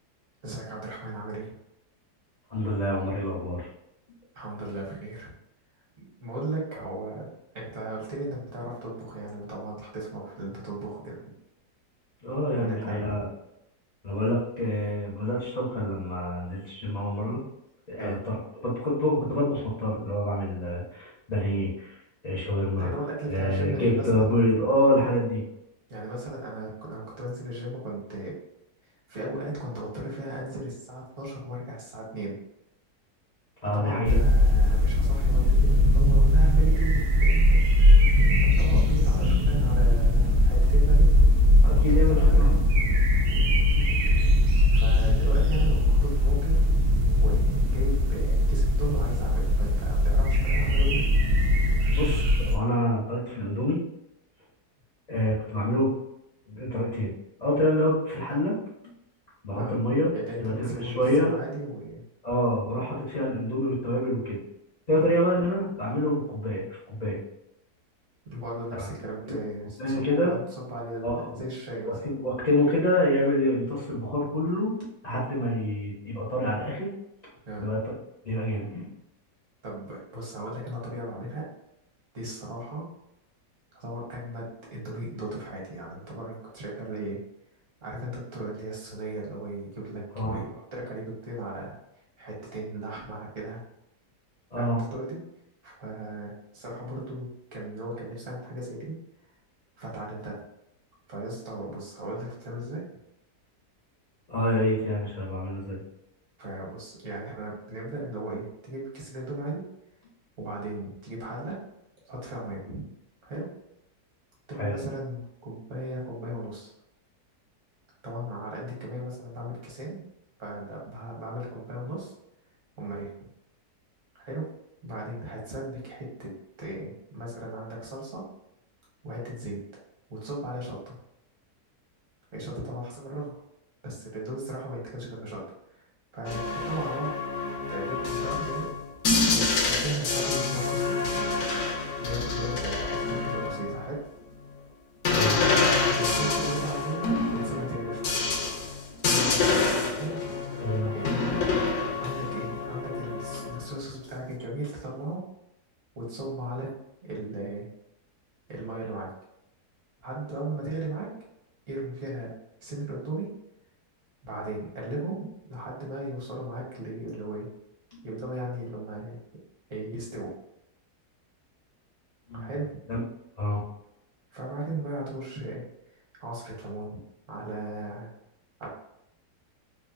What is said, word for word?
ازيك يا عبد الرحمن عامل ايه؟ الحمد لله يا عمر، ايه الاخبار؟ الحمد لله بخير. بقول لك هو انت قلت لي انك بتعرف تطبخ يعني، وطبعا هتسمع في بتطبخ كده. اه يعني ونبدأ. الحقيقه انا بقول لك آه، ما بداتش طبخ غير لما نزلت الجيم اول مره. آه، اه، طر- كنت كنت كنت بطبخ في الطرف اللي هو بعمل آه، بانيه، آه، شاورما، اللي هو الاكل بتاع آه، الجيم دي كبده، مثلا. بيض، اه الحاجات دي. يعني مثلا انا ك- لما كنت بنزل الجيم كنت في اوقات كنت بضطر فيها انزل الساعة اتناشر وارجع الساعة اتنين. اه دي فطبعا ده حقيقه. مش هصحي والدتي من النوم واقول لها اعملي لي طبق بيض على شوفان على علبتين بانيه. انا كنت اكيد ايه بضطر اعمل. مشكله. فدلوقتي يعني بطبخ له طماطم وجايب كيس التون وعايز اعمله، فانت بتعرف اعمله ايه؟ بص، هو انا طريقتي في الاندومي آه كنت بعمله بطريقتين. اول طريقه اللي هو في الحله، بحط اه، الميه اللي انت تسيبها تغلي بتسيبه نص سوا شويه. عادي و اه واروح حاطط فيها الاندومي والتوابل وكده. تاني اه، طريقه بقى ان انا بعمله كوبايه في كوبايه. برضه نفس الكلام كوبايه تصبه كده. وبعدين تصب عليه اه ال- زي الشاي مثلا. واكتم- واكتمه كده يعمل يمتص البخار كله لحد ما ي- يبقى طري على الاخر. اه، بيبقى ط- بيبقى جامد. طب بص هقول لك انا طريقه بعملها. دي الصراحه تعتبر اجمد اندومي دوقته في حياتي. يعني يعتبر كنت شايفها اللي ايه، عارف انت الطرق اللي هي الصينيه اللي هو يجيب لك اه يحط لك عليه بيضتين على حتتين لحمه كده. عارف انت اه الطرق دي. فالصراحه برضو كان اللي هو كان نفسي اعمل حاجه زي دي فتعلمتها. فيا اسطى بص هقول لك بتتعمل ازاي. اه يا ريت يعني عشان بعمله ازاي. فبص يعني احنا بنبدأ اللي هو ايه، تجيب كيس الاندومي عادي وبعدين تجيب حلة تحط فيها مية. حلو. تبقى حلو. مثلا كوباية كوباية ونص. طبعا على قد الكمية مثلا بعمل كيسين، فبعمل كوباية ونص ومية. حلو. بعدين هتسبك حتة إيه، مثلا عندك صلصة وحتة زيت وتصب عليها شطة. هي شطة طبعا حسب الرغبة، بس الاندومي الصراحة ما يتاكلش غير بشطة. فتحطها مع بعض تقلبهم بقى جامد وتسيبهم لحد ما يتمصصوا، اللي هي تتضرب زي العصير كده بسيطة. حلو. حلو. وتكون تقلبها على جنب وتسيبها تهدى شوية. حلو. مم. يا إما عندك إيه، عندك الس- الصويا صوص بتاعك الجميل تطلعه وتصب على ال- المية اللي معاك لحد أول ما تغلي معاك. ارمي فيها صدر اندومي. بعدين قلبهم لحد ما يوصلوا معاك ل- اللي هو إيه، يبدأوا يعني اللي هما يستووا. مم. حلو. تم- اه فبعدين بقى ترش عصرة ليمون على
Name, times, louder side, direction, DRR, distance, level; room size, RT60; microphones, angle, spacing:
voice 1, 0.4-1.5 4.3-5.3 6.0-11.2 12.5-13.1 18.0-18.2 22.8-24.3 25.9-28.4 29.1-32.4 33.7-37.6 38.2-38.3 38.6-41.1 41.6-42.5 43.3-43.6 44.7-46.7 47.1-51.1 55.5-55.7 59.6-62.0 65.0-65.1 68.2-71.9 77.4-77.7 79.6-81.4 82.1-82.9 83.7-87.2 87.8-91.7 92.2-93.6 94.6-95.2 95.6-99.0 99.8-100.4 101.1-102.9 106.4-109.6 110.4-111.6 112.0-112.9 113.2-113.5 114.5-116.7 118.0-120.0 120.4-122.1 122.8-123.1 124.2-124.5 124.8-126.3 126.6-128.2 129.0-129.6 130.1-131.0 132.3-133.4 133.8-135.4 135.7-135.8 136.1-137.1 137.7-138.7 139.3-141.2 142.0-144.0 145.8-148.2 149.9-150.2 150.8-151.1 152.0-155.2 155.9-156.7 157.0-157.7 158.5-159.1 160.0-161.1 161.7-162.3 162.6-163.3 164.2-167.5 168.0-169.2 169.7-170.3 172.3-172.7 174.3-175.6 176.2-178.1 178.6-178.7, right 1 dB, 55° right, -4 dB, 1.4 m, -36 dB
voice 2, 2.5-3.7 12.2-13.2 14.0-17.4 17.9-18.4 18.6-22.9 23.3-25.4 33.6-34.2 41.7-42.5 51.9-53.8 55.1-55.9 56.5-57.1 57.4-58.6 59.4-60.1 60.4-61.3 62.2-64.4 64.9-67.2 68.8-68.9 69.2-69.4 69.8-70.3 71.0-71.3 71.8-74.7 75.0-76.9 77.6-77.9 78.2-78.9 90.1-90.4 94.5-94.8 104.3-105.8 114.6-114.8 145.1-145.4 150.6-150.9 167.9-168.0 172.3-172.5 172.9-173.0 173.4-173.6, left 1 dB, 45° left, -6 dB, 0.5 m, -27 dB
sound 1, 34.0-52.6, left 1 dB, 75° right, 1.1 m, -20 dB
sound 2, 136.2-143.9 145.0-153.8, left 4 dB, 75° left, 1.0 m, -27 dB
3.0 x 2.3 x 2.5 m, 0.82 s
omnidirectional pair, 1.8 m